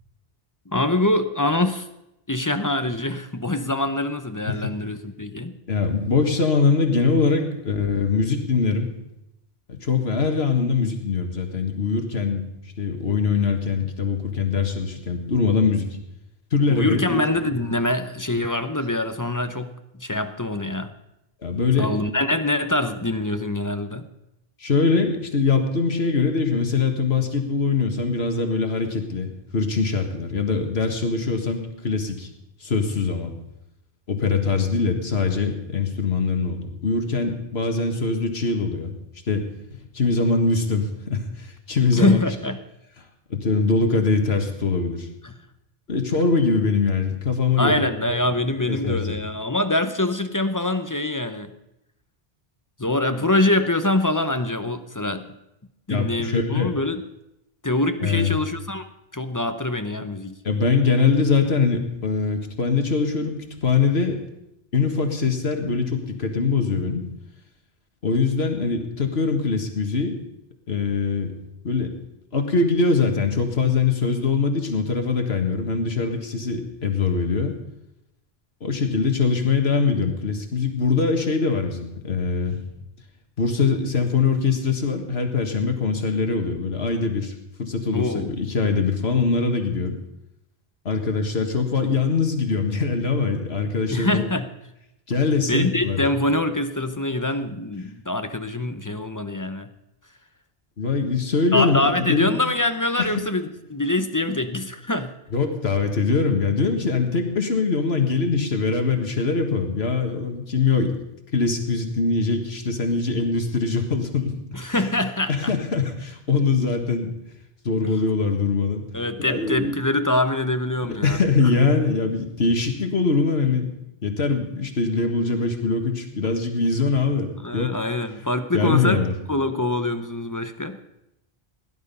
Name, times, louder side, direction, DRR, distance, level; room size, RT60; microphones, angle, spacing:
voice 1, 0.7-1.9 2.3-5.6 16.7-19.7 19.9-20.9 21.8-24.0 41.9-42.6 45.2-45.4 47.6-51.5 52.8-55.3 55.9-57.0 57.6-58.8 59.1-60.4 87.9-88.3 93.9-94.5 95.5-99.7 101.5-105.1 114.5-115.5 117.8-117.9 118.9-121.2 126.2-126.3 127.4-130.8, left 1 dB, 20° left, 9 dB, 0.7 m, -24 dB
voice 2, 5.7-8.9 9.8-12.4 12.8-16.0 16.5-17.2 21.4-22.0 24.6-32.3 32.6-33.3 34.1-38.9 39.3-39.5 39.9-42.2 43.3-45.1 45.9-47.8 48.1-48.2 48.7-49.2 55.9-56.8 58.0-58.4 60.4-64.2 64.7-67.1 68.0-70.2 70.7-71.4 71.6-71.9 72.3-77.6 78.6-82.6 83.4-90.0 90.9-94.3 95.1-96.0 100.8-102.4 103.0-103.1 105.3-111.0 111.3-114.3 115.3-117.1 117.7-118.8 119.2-119.8 120.8-123.7 124.0-127.8 128.5-129.1, left 4 dB, 85° left, 5 dB, 1.9 m, -22 dB
17.0 x 11.0 x 5.4 m, 0.87 s
omnidirectional pair, 1.0 m